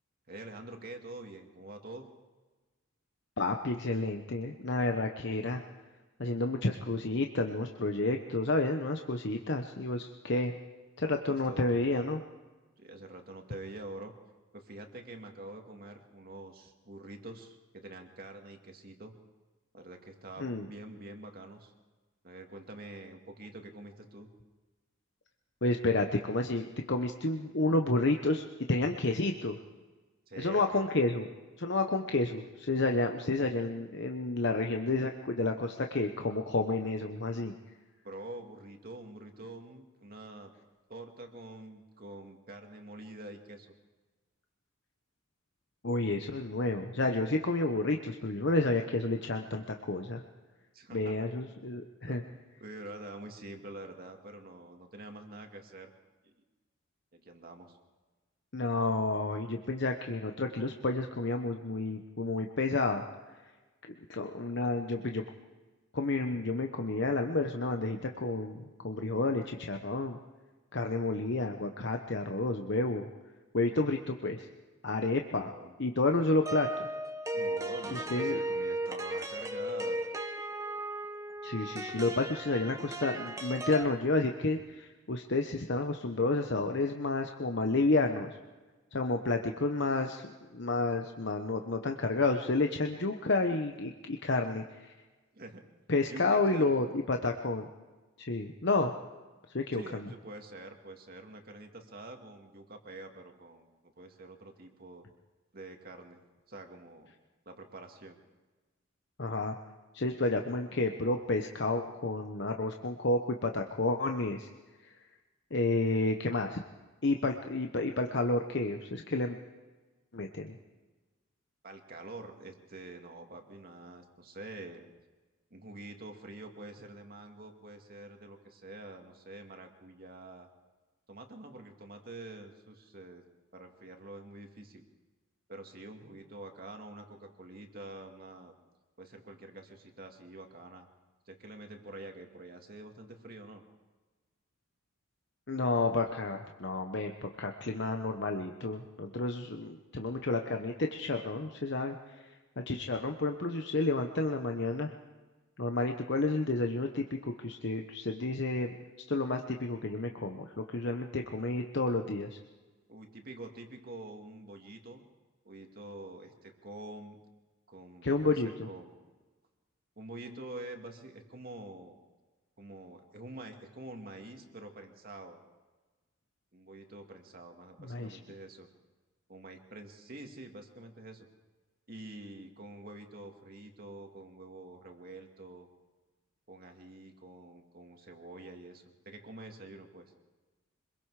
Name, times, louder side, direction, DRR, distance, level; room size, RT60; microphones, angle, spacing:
voice 1, 0.3-2.1 11.0-12.0 12.8-14.1 14.5-19.1 19.7-21.7 22.2-24.3 30.3-30.9 38.0-40.5 40.9-43.7 50.7-51.6 52.0-55.9 56.2-56.3 57.1-57.8 74.1-74.2 75.2-75.7 77.3-80.0 95.3-95.6 96.1-96.9 99.7-103.7 104.0-105.0 105.5-106.2 106.5-107.1 107.5-108.2 121.6-124.8 125.5-130.5 131.1-133.2 133.5-134.8 135.5-138.5 139.0-140.9 141.3-143.6 162.9-165.0 165.4-167.2 167.7-168.9 170.0-172.0 172.6-175.4 176.5-178.7 179.3-181.3 181.9-185.7 186.5-190.1, right 2 dB, 50° right, 4 dB, 2.3 m, -47 dB
voice 2, 3.4-5.6 6.2-10.5 11.0-12.2 20.4-20.7 25.6-29.6 30.4-31.3 31.6-37.5 45.8-50.2 50.9-52.2 58.5-63.0 64.1-65.2 65.9-70.2 70.7-73.1 73.5-74.5 74.8-75.5 75.8-76.9 77.9-78.4 81.4-88.3 88.9-90.2 90.5-94.9 95.9-97.7 98.2-98.9 99.5-100.1 109.2-109.5 109.9-114.5 114.8-114.9 115.5-116.6 117.0-119.4 120.1-120.6 145.5-152.2 152.6-154.9 155.6-158.7 159.1-162.4 168.0-168.7 177.8-178.2, left 2 dB, 60° left, 4 dB, 1.0 m, -30 dB
sound 1, 76.5-83.8, right 1 dB, 15° right, 1.3 m, -36 dB
26.0 x 22.0 x 4.9 m, 1.2 s
head